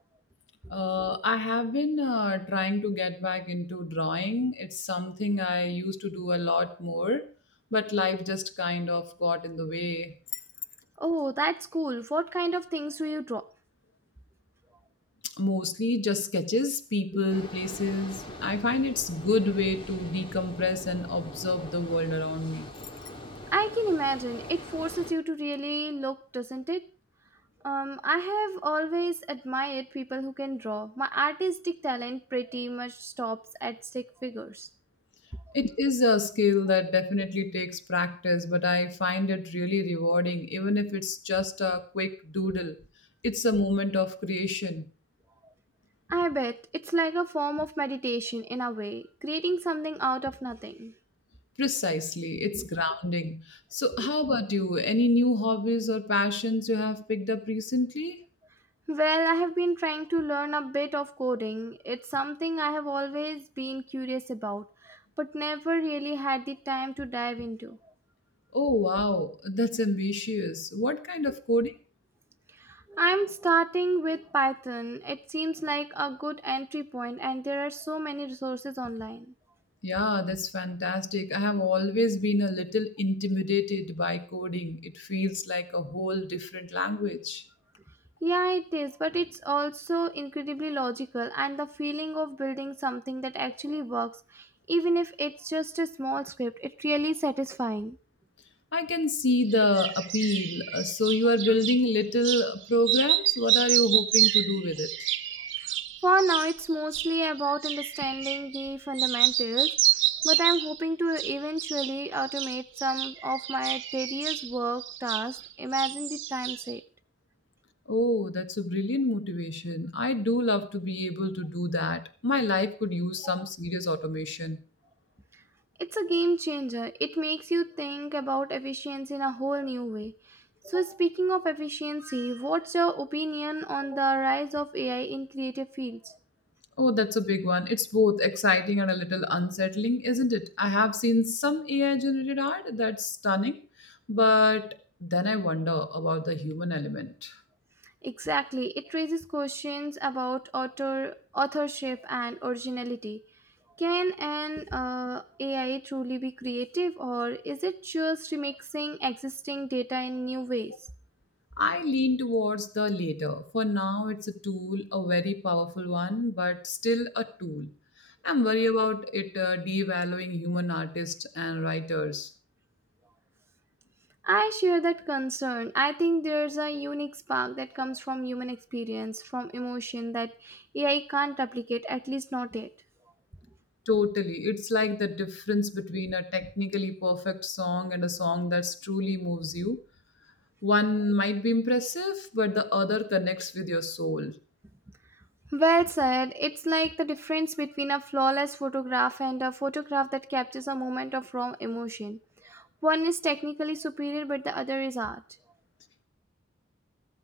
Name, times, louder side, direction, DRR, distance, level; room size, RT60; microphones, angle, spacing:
voice 1, 0.7-7.2 7.7-10.2 15.4-22.7 35.5-42.8 43.2-44.9 51.6-58.2 68.5-71.7 79.8-87.4 98.7-105.1 117.9-124.6 136.8-144.7 145.0-147.3 161.6-167.7 168.2-172.3 183.9-189.8 190.6-194.3, left 2 dB, 75° left, 10 dB, 1.6 m, -27 dB
voice 2, 11.0-13.4 23.5-26.8 27.6-34.7 46.1-46.6 46.8-50.9 52.5-52.7 54.0-54.1 58.9-67.8 72.6-79.3 88.2-98.0 105.6-105.7 106.0-109.7 110.2-116.8 125.8-136.2 148.0-153.2 153.8-160.7 174.2-182.7 195.5-205.2, right 2 dB, 15° right, 7 dB, 0.8 m, -30 dB
sound 1, 17.3-25.1, left 1 dB, 25° left, 2.2 m, -43 dB
sound 2, 99.5-101.8 102.2-102.5 102.8-108.7 108.9-110.8 111.1-111.9 112.2-115.5 115.7-116.8, right 14 dB, 90° right, 0.9 m, -28 dB
14.5 x 13.5 x 5.0 m, 0.36 s
head